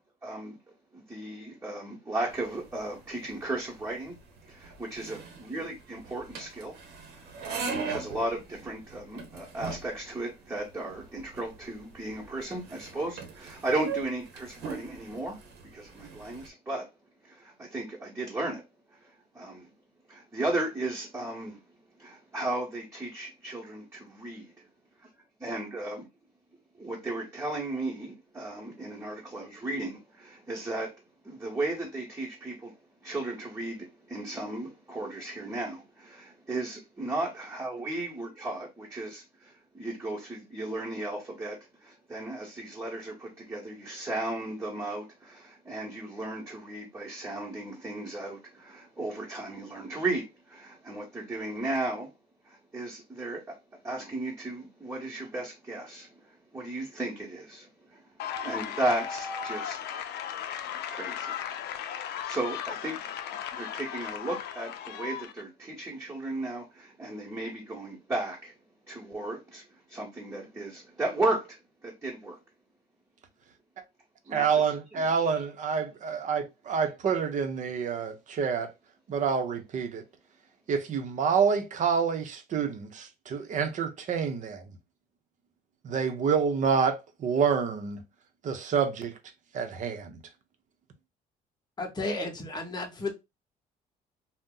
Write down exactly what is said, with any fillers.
um, the um, lack of uh, teaching cursive writing, which is a really important skill. It has a lot of different um, uh, aspects to it that are integral to being a person, I suppose. I don't do any cursive writing anymore because of my blindness, but I think I did learn it. Um, the other is um, how they teach children to read. And um, what they were telling me um, in an article I was reading is that the way that they teach people, children to read in some quarters here now, is not how we were taught, which is you'd go through, you learn the alphabet, then as these letters are put together, you sound them out, and you learn to read by sounding things out. Over time, you learn to read. And what they're doing now is they're asking you to, what is your best guess? What do you think it is? And that's just crazy. So I think they're taking a look at the way that they're teaching children now, and they may be going back towards something that is that worked, that did work. Alan, Alan, I I I put it in the uh, chat, but I'll repeat it. If you mollycoddle students to entertain them, they will not learn the subject at hand. I'll tell you, it's I'm not for.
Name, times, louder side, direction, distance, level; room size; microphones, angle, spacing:
voice 1, 0.2-0.6 0.9-4.2 4.5-6.7 7.1-15.4 15.7-16.9 17.2-18.6 18.9-19.7 20.1-21.6 22.0-24.7 25.0-25.1 25.4-26.1 26.8-32.8 33.0-52.1 52.4-53.6 53.8-58.1 58.4-59.8 60.9-61.4 62.1-63.0 63.5-68.5 68.9-72.4 74.3-74.5 74.9-75.1, right 2 dB, 15° right, 1.0 m, -35 dB
sound 1, 2.3-16.5, right 5 dB, 80° right, 0.8 m, -41 dB
sound 2, 58.2-65.4, left 9 dB, 75° left, 0.5 m, -36 dB
voice 2, 74.3-78.7 79.1-80.0 80.7-84.6 85.8-88.0 88.4-89.1 89.5-90.2, right 6 dB, 45° right, 0.7 m, -28 dB
voice 3, 91.8-93.1, left 2 dB, 25° left, 0.9 m, -33 dB
2.7 x 2.1 x 3.7 m
cardioid pair, 110°, 17 cm